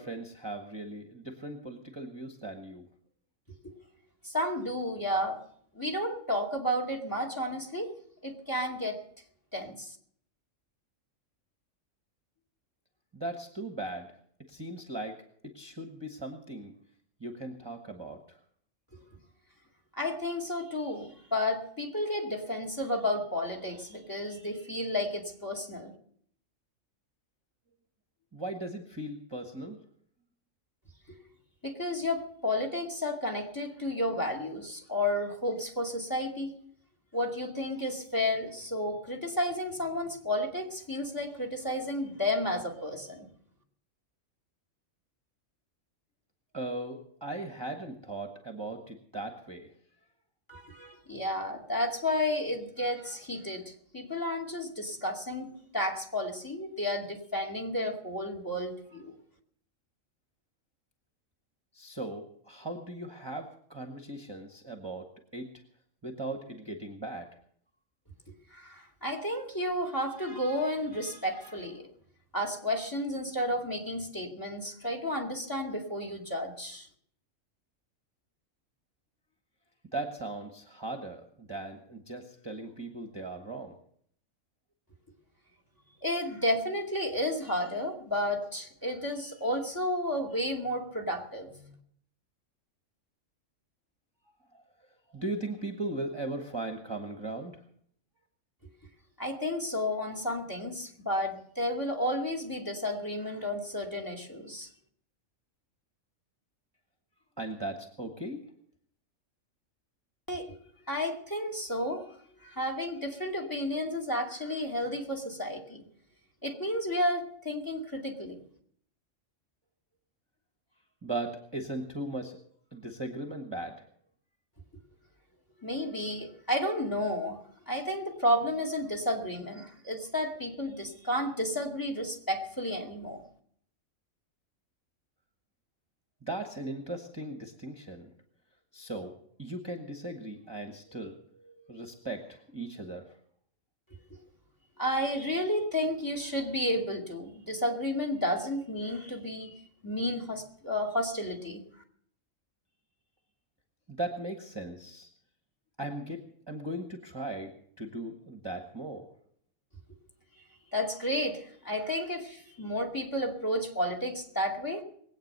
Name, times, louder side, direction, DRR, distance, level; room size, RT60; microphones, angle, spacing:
voice 1, 0.0-2.9 13.1-14.1 14.5-16.7 17.2-18.4 28.3-29.8 46.5-49.7 61.7-65.5 66.0-67.3 79.9-83.8 94.5-97.6 107.4-108.5 121.0-122.4 122.7-123.8 136.2-138.1 138.7-143.2 153.9-155.1 155.8-159.1, right 2 dB, 20° right, 4 dB, 1.4 m, -38 dB
voice 2, 4.2-5.4 5.7-7.9 8.2-9.0 9.5-10.0 19.9-25.9 31.1-31.3 31.6-36.5 37.1-43.3 50.5-59.2 68.5-71.8 72.3-76.9 86.0-91.7 99.2-104.7 110.3-110.6 110.9-112.2 112.4-115.9 116.4-118.4 125.6-133.2 144.8-151.6 160.7-164.8, left 1 dB, 15° left, 3 dB, 2.3 m, -32 dB
21.0 x 8.7 x 6.6 m, 0.63 s
omnidirectional pair, 1.4 m